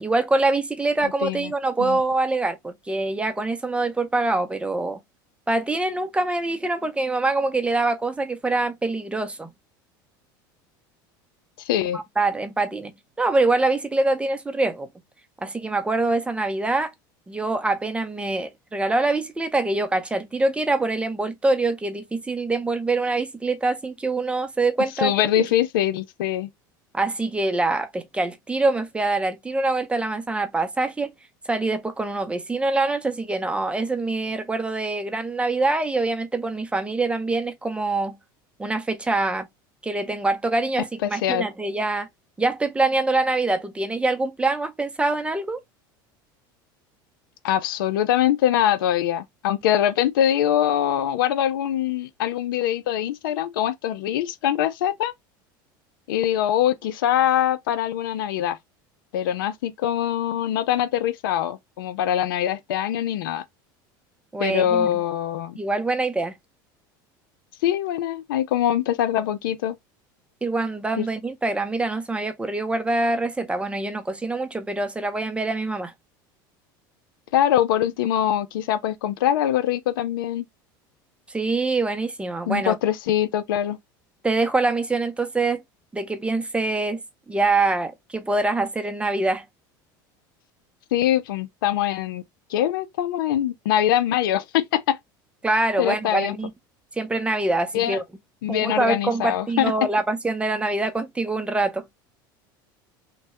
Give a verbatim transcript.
Igual con la bicicleta, como te digo, Buena. no Mm. puedo alegar, porque ya con eso me doy por pagado, pero patines nunca me dijeron porque mi mamá como que le daba cosas que fueran peligrosos, como Sí. andar en patines. No, pero igual la bicicleta tiene su riesgo, po. Así que me acuerdo de esa Navidad, yo apenas me regalaba la bicicleta, que yo caché al tiro que era por el envoltorio, que es difícil de envolver una bicicleta sin que uno se dé cuenta de que Súper es. difícil, sí. Así que la pesqué al tiro, me fui a dar al tiro una vuelta a la manzana al pasaje, salí después con unos vecinos en la noche, así que no, ese es mi recuerdo de gran Navidad y obviamente por mi familia también es como una fecha que le tengo harto cariño, así que Especial. imagínate, ya, ya estoy planeando la Navidad. ¿Tú tienes ya algún plan o has pensado en algo? Absolutamente nada todavía. Aunque de repente digo, guardo algún, algún videito de Instagram, como estos reels con recetas, y digo, uy, quizá para alguna Navidad. Pero no así como, no tan aterrizado como para la Navidad de este año ni nada. Bueno, Pero igual buena idea. sí, bueno, hay como empezar de a poquito. Ir guardando en Instagram, mira, no se me había ocurrido guardar receta. Bueno, yo no cocino mucho, pero se la voy a enviar a mi mamá. Claro, por último, quizá puedes comprar algo rico también. Sí, buenísimo. Un Bueno. postrecito, claro. Te dejo la misión entonces de que pienses ya qué podrás hacer en Navidad. Sí, pues, estamos en, ¿qué mes estamos en? Navidad en mayo, Claro, pero bueno, está para bien, pues. mí siempre es Navidad, así que Bien, un bien gusto haber organizado. compartido la pasión de la Navidad contigo un rato.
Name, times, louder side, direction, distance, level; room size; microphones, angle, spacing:
voice 1, 0.0-5.0 5.5-9.5 11.9-12.9 13.2-14.9 15.4-16.9 17.3-25.5 26.9-31.1 31.5-38.2 38.6-39.5 39.8-42.1 42.4-45.6 64.3-64.9 65.6-66.3 70.4-75.9 81.3-82.8 84.2-85.6 85.9-87.0 87.3-89.4 95.4-96.5 97.0-98.0 98.5-101.8, right 2 dB, 10° right, 0.6 m, -24 dB
voice 2, 1.0-1.5 1.8-2.0 11.6-12.0 25.0-26.5 41.0-41.4 47.4-55.1 56.1-58.6 59.1-63.4 64.4-65.6 67.6-69.8 71.0-71.1 77.3-80.4 82.5-83.8 90.9-92.2 92.5-95.0 95.8-96.4 97.7-98.0 98.4-99.7, left 11 dB, 85° left, 0.5 m, -23 dB
3.2 x 2.2 x 2.9 m
supercardioid pair, 100°, 11 cm